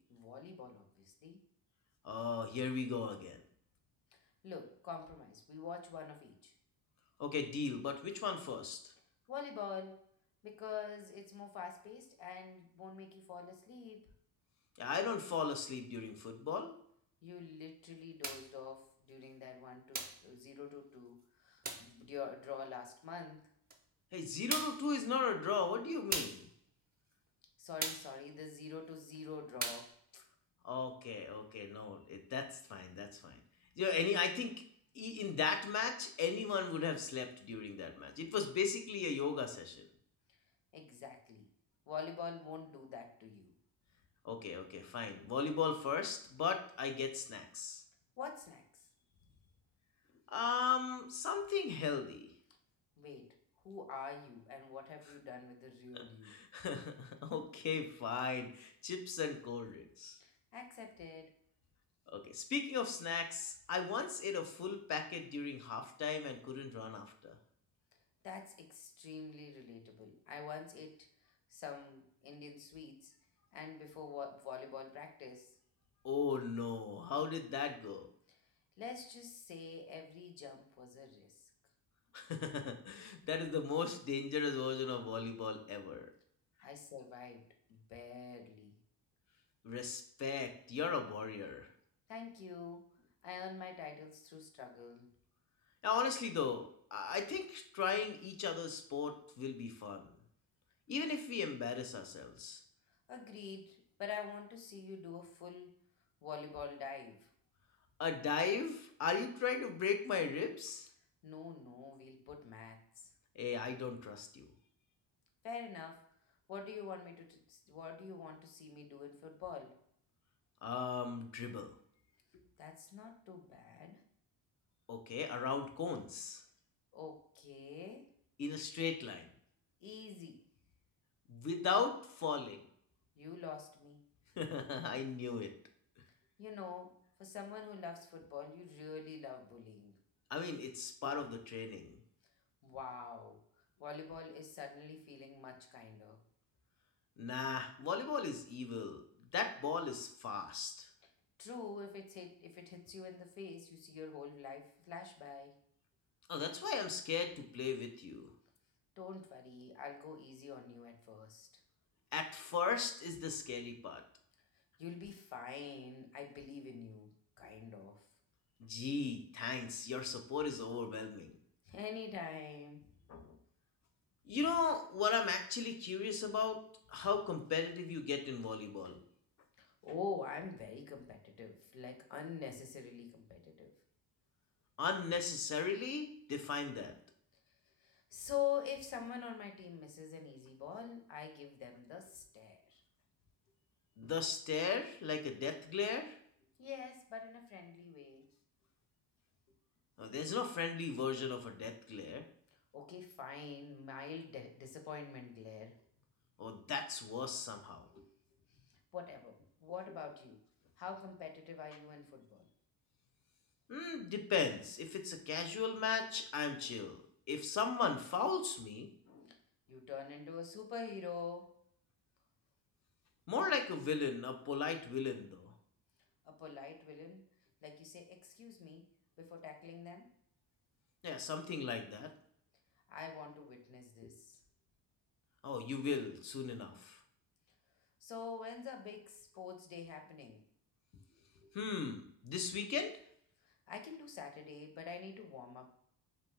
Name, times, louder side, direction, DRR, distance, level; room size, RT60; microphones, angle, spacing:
voice 1, 0.1-1.4 4.4-6.5 9.3-10.0 10.4-14.0 17.2-23.4 27.6-30.2 40.7-41.5 41.9-43.5 48.2-48.8 53.0-53.3 53.6-56.3 60.2-61.3 68.2-71.1 71.5-73.1 73.5-75.5 78.8-81.5 86.6-87.4 87.7-88.7 92.1-95.1 103.1-105.7 106.2-107.3 111.2-113.1 115.4-116.0 116.5-119.8 122.6-124.0 126.9-128.1 129.8-130.4 133.2-134.0 136.4-136.9 137.2-139.9 142.6-143.4 143.8-146.2 151.4-155.5 159.0-161.5 164.8-167.1 167.4-168.1 171.7-172.9 179.6-183.7 187.8-192.8 196.6-198.3 202.7-205.7 207.9-208.1 208.9-210.4 210.8-212.5 219.7-221.6 226.2-227.2 227.6-228.8 229.2-230.1 232.9-234.4 238.0-240.4 241.3-241.5 243.4-245.7, left 7 dB, 90° left, 5 dB, 0.6 m, -47 dB
voice 2, 2.0-3.4 7.2-8.8 14.8-16.7 24.1-26.4 30.6-33.4 33.8-34.6 34.9-39.8 44.2-47.8 50.3-52.3 56.2-60.2 62.1-67.4 76.0-78.1 82.1-86.1 89.6-91.7 95.8-100.1 100.9-102.6 108.0-110.9 113.4-114.5 120.6-121.7 124.9-126.4 128.4-129.3 131.3-132.6 134.4-135.5 140.3-142.0 147.2-149.0 149.3-150.9 156.3-158.3 162.1-164.0 168.6-171.3 173.1-173.4 174.3-176.6 176.9-179.0 184.8-186.9 194.0-196.2 200.0-202.3 206.4-207.8 213.7-217.0 217.3-219.3 223.3-225.5 231.0-232.1 235.4-237.0 241.5-242.9, left 6 dB, 40° left, 7 dB, 0.5 m, -38 dB
sound 1, 18.2-18.5 19.9-20.2 21.6-21.9 23.7-23.8 24.5-24.9 26.1-26.5 27.8-28.1 29.6-29.9, right 3 dB, 25° right, 0.4 m, -39 dB
2.6 x 2.2 x 3.1 m, 0.65 s
cardioid pair, 95°, 42 cm